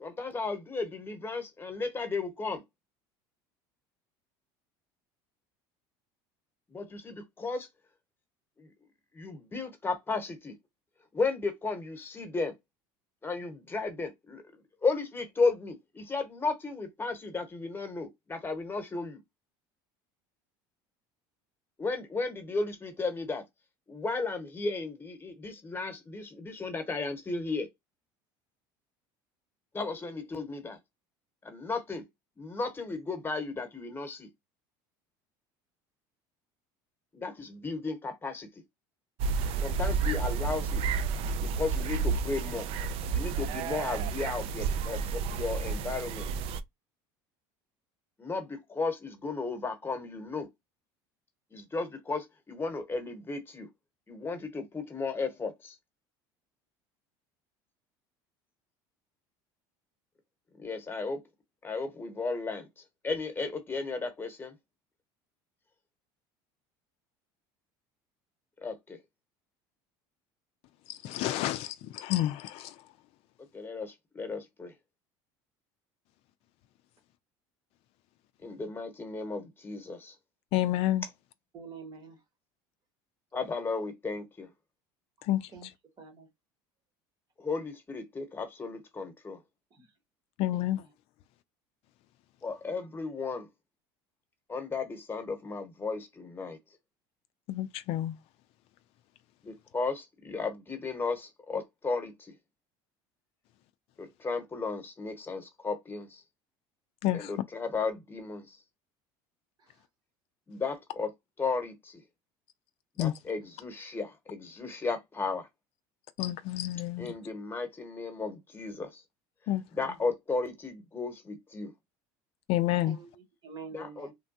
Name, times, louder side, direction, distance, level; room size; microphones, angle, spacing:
voice 1, 0.0-2.6 6.7-7.7 8.6-8.7 9.1-10.5 11.1-12.5 13.2-14.4 14.8-19.2 21.8-23.4 23.9-27.7 29.7-30.8 31.4-32.0 32.4-34.3 37.1-38.5 39.6-40.8 41.2-42.7 43.1-46.3 48.2-50.5 51.5-53.7 54.1-55.8 60.6-61.2 61.6-64.5 68.6-69.0 73.5-74.7 78.4-80.1 83.3-84.5 87.4-89.4 92.4-93.5 94.5-96.6 99.4-102.3 104.0-106.2 107.1-108.6 110.5-111.1 111.4-112.0 113.0-115.5 117.0-119.0 119.7-121.7 123.7-124.1, left 4 dB, 20° left, 1.1 m, -34 dB
sound 1, 39.2-46.6, right 5 dB, 60° right, 0.4 m, -31 dB
voice 2, 70.9-72.8 80.5-81.1 85.2-85.7 90.4-90.8 97.5-98.2 107.0-107.3 113.0-113.1 116.2-117.1 119.5-119.6 122.5-123.0, left 14 dB, 60° left, 0.4 m, -29 dB
voice 3, 81.5-82.2 85.5-85.7 86.0-86.3 89.7-89.9 90.5-90.7 109.6-109.7 122.9-124.1, right 5 dB, 40° right, 1.2 m, -46 dB
3.2 x 2.2 x 2.6 m
supercardioid pair, 100°, 11 cm